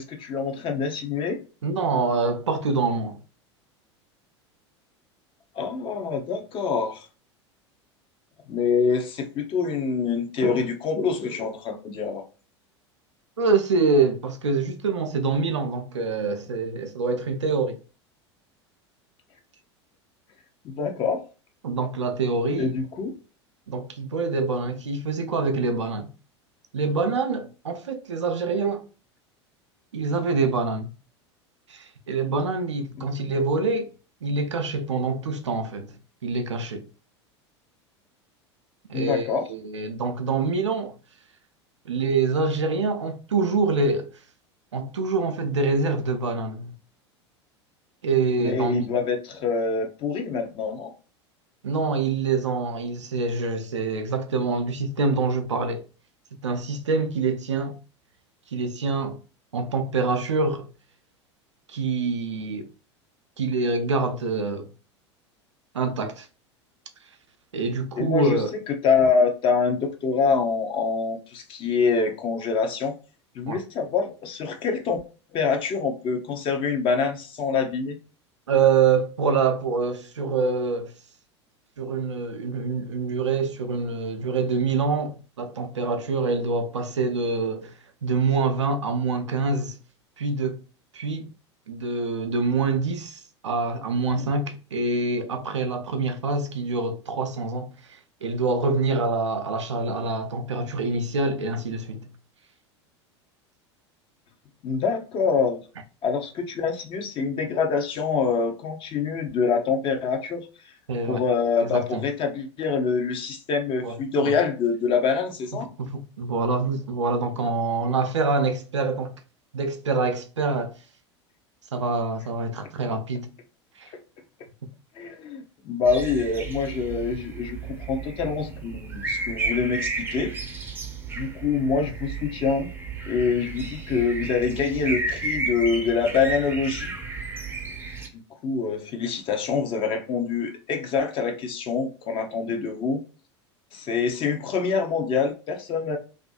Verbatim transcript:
ce que tu es en train d'insinuer? Non, euh, partout dans le monde. Ah, d'accord. Mais c'est plutôt une, une théorie du complot ce que tu es en train de me dire là. Euh, c'est parce que justement, c'est dans mille ans, donc euh, c'est, ça doit être une théorie. D'accord. Donc la Et théorie, du coup, donc il volait des bananes. Il faisait quoi avec les bananes? Les bananes, en fait, les Algériens, ils avaient des bananes. Et les bananes, ils- quand ils les volaient, ils les cachaient pendant tout ce temps, en fait. Ils les cachaient. d'accord. Et, et donc, dans mille ans, les Algériens ont toujours, les, ont toujours en fait des réserves de bananes. Et dans, Mais ils mi- doivent être euh, pourris maintenant, non? non, ils les ont, ils, c'est, je, c'est exactement du système dont je parlais. C'est un système qui les tient, qui les tient en température, qui, qui les garde euh, intacts. Et du Et coup, moi, je euh, sais que tu as un doctorat en, en tout ce qui est congélation. Je ouais. voulais savoir sur quelle température on peut conserver une banane sans l'abîmer. Euh, pour la, pour, euh, sur, euh, sur une, une, une- une durée, sur une durée de mille ans, la température, elle doit passer de, de moins vingt à moins quinze, puis de, puis de, de moins dix à, à moins cinq. Et après la première phase qui dure trois cents ans, elle doit revenir à la, à la, chale- à la température initiale et ainsi de suite. D'accord. Alors, ce que tu insinues, c'est une dégradation euh, continue de la température Et ouais, pour, euh, bah, pour exactement. rétablir le, le système Ouais, ouais. fluidorial de, de la banane, c'est ça? Voilà, voilà, donc on a affaire à un expert, donc d'expert à expert, ça va, ça va être très rapide. Bah oui, euh, moi je, je, je comprends totalement ce que, ce que vous voulez m'expliquer. Du coup, moi je vous soutiens et je vous dis que vous avez gagné le prix de, de la bananologie. Du coup, euh, félicitations, vous avez répondu exact à la question qu'on attendait de vous. C'est, c'est une première mondiale, personne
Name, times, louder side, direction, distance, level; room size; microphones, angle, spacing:
voice 1, 0.0-1.4 5.6-7.1 8.5-12.2 20.6-21.2 22.6-23.1 33.2-33.3 38.9-39.4 48.4-50.9 68.0-68.4 68.7-72.9 73.3-75.0 75.3-78.0 94.1-94.3 104.6-105.6 106.0-110.5 111.1-115.7 125.0-130.3 131.2-132.7 133.1-136.9 138.1-143.0 143.7-146.0, left 5 dB, 35° left, 0.5 m, -25 dB
voice 2, 1.6-3.2 13.4-17.8 21.6-22.7 23.7-26.1 26.7-28.8 29.9-30.9 31.7-33.9 34.2-35.9 36.2-36.9 38.9-39.2 39.5-40.9 41.9-44.1 44.7-46.7 48.0-48.9 51.6-55.8 56.4-57.8 58.5-59.2 59.5-60.7 61.7-62.7 63.4-64.7 65.7-66.3 67.5-68.5 73.5-73.6 78.5-80.9 81.8-87.7 88.0-89.8 90.2-90.6 90.9-91.3 91.7-97.7 98.2-102.1 110.9-111.2 111.6-112.1 113.8-114.3 115.8-119.1 119.5-120.7 121.7-123.3 123.8-123.9, right 4 dB, 80° right, 0.4 m, -25 dB
sound 1, 125.8-138.1, right 3 dB, 15° right, 0.5 m, -33 dB
2.6 x 2.4 x 2.4 m
figure-of-eight pair, 80°, 15 cm